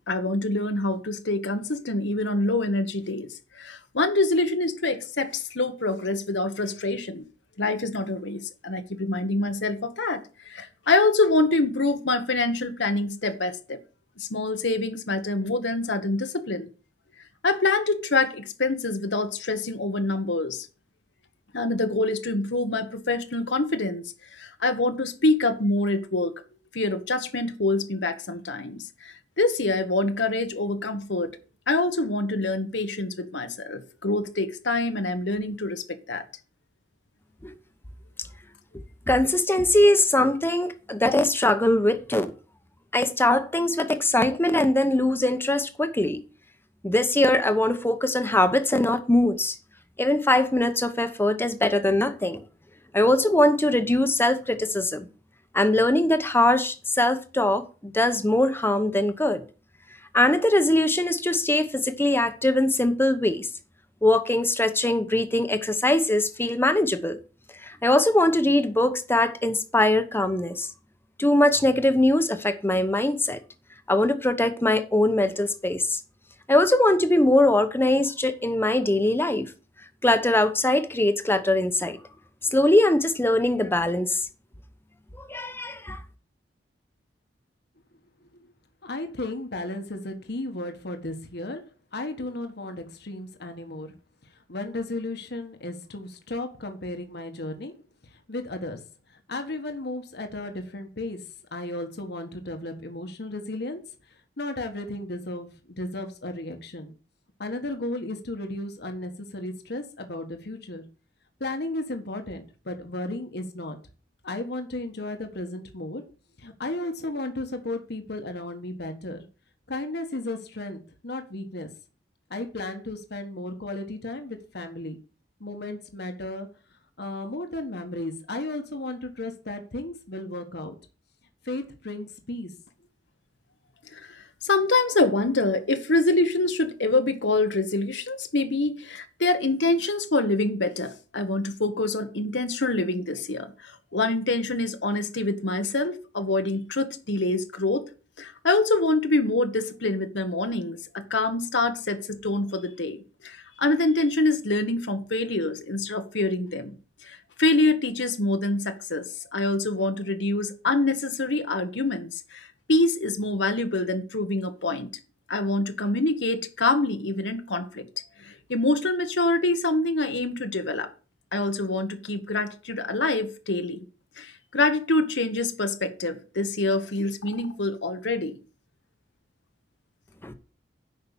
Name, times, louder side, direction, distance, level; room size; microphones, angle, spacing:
voice 1, 0.1-3.3 3.6-7.2 7.6-13.8 14.2-16.7 17.4-20.7 21.5-24.0 24.4-26.3 26.7-31.4 31.7-36.2 133.9-134.0 134.4-147.8 148.2-153.0 153.2-156.7 157.0-164.9 165.3-170.9 171.3-173.8 174.2-178.4, left 2 dB, 85° left, 1.3 m, -25 dB
voice 2, 39.1-42.3 42.9-46.2 46.8-49.6 50.0-52.4 52.9-55.1 55.5-59.4 60.1-63.5 64.0-67.2 67.6-70.7 71.2-73.4 73.9-76.0 76.5-79.5 80.0-82.0 82.5-84.2 85.2-86.0 180.2-180.3, left 1 dB, 15° left, 0.9 m, -22 dB
voice 3, 88.8-93.9 94.3-97.8 98.0-106.9 107.4-110.8 111.4-113.8 114.2-116.0 116.4-119.3 119.7-121.7 122.3-125.0 125.4-126.5 127.0-130.8 131.4-132.6, left 2 dB, 65° left, 1.4 m, -34 dB
8.8 x 5.7 x 7.1 m
head